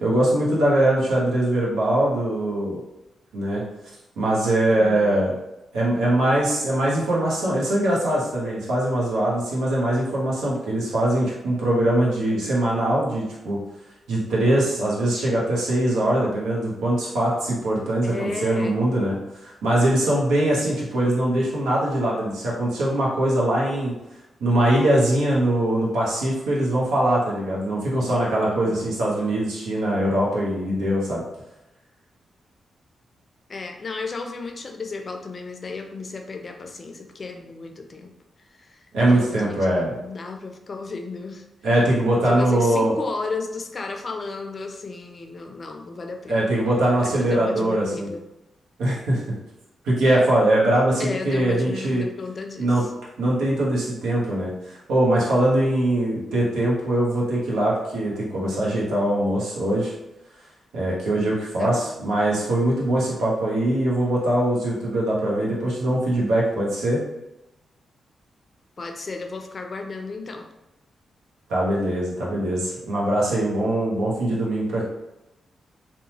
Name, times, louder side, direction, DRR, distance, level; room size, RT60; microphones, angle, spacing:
voice 1, 0.0-2.8 3.3-3.6 4.2-5.3 5.7-13.6 14.1-19.2 19.4-23.9 24.4-31.2 38.9-39.9 41.6-42.9 46.3-48.1 48.8-49.2 49.8-52.0 52.6-52.8 53.2-59.9 60.7-67.0 71.5-74.8, right 1 dB, 80° right, -5 dB, 0.8 m, -22 dB
voice 2, 4.7-5.3 18.0-18.8 28.4-29.1 33.5-38.1 38.6-38.8 39.1-41.4 42.3-46.7 47.0-48.3 51.0-52.9 61.6-62.0 68.8-70.5, left 3 dB, 50° left, 4 dB, 0.4 m, -34 dB
2.8 x 2.2 x 2.8 m, 0.94 s
hypercardioid pair, 40°, 0 cm